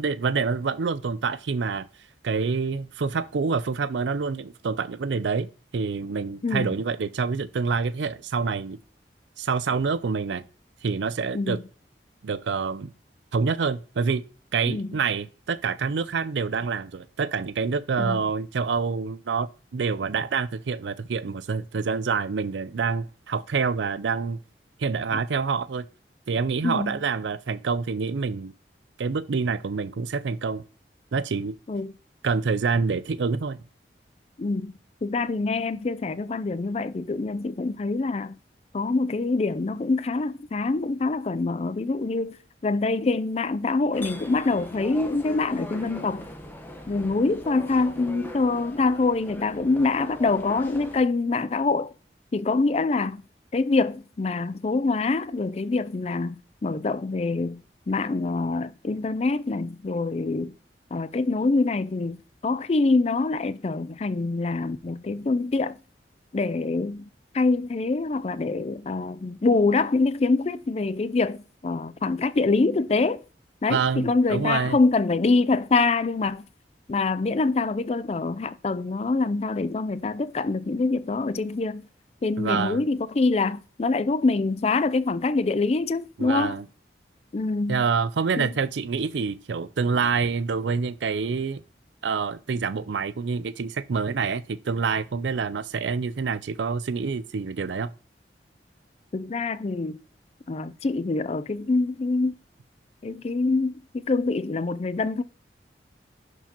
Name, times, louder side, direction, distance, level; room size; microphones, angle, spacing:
voice 1, 0.0-1.9 2.2-8.8 9.4-10.4 10.8-11.6 12.2-12.9 13.3-14.2 14.5-24.4 24.8-25.9 26.3-28.5 29.0-30.7 31.1-31.6 32.2-33.6 73.7-74.8 82.4-82.8 86.2-86.6 87.7-91.6 92.0-97.9, right 5 dB, 90° right, 0.5 m, -27 dB
voice 2, 14.7-15.0 18.0-18.2 26.6-27.0 31.7-31.9 34.4-34.7 35.0-38.4 38.7-42.4 42.6-46.3 46.9-51.9 52.3-53.2 53.5-60.5 60.9-65.8 66.3-67.1 67.3-73.2 73.6-76.5 76.9-81.9 82.2-86.6 87.3-87.8 88.4-88.5 99.1-100.0 100.5-102.4 103.0-105.2, left 3 dB, 35° left, 0.4 m, -25 dB
sound 1, 43.9-51.0, left 1 dB, 10° left, 0.9 m, -40 dB
11.0 x 4.5 x 2.9 m
head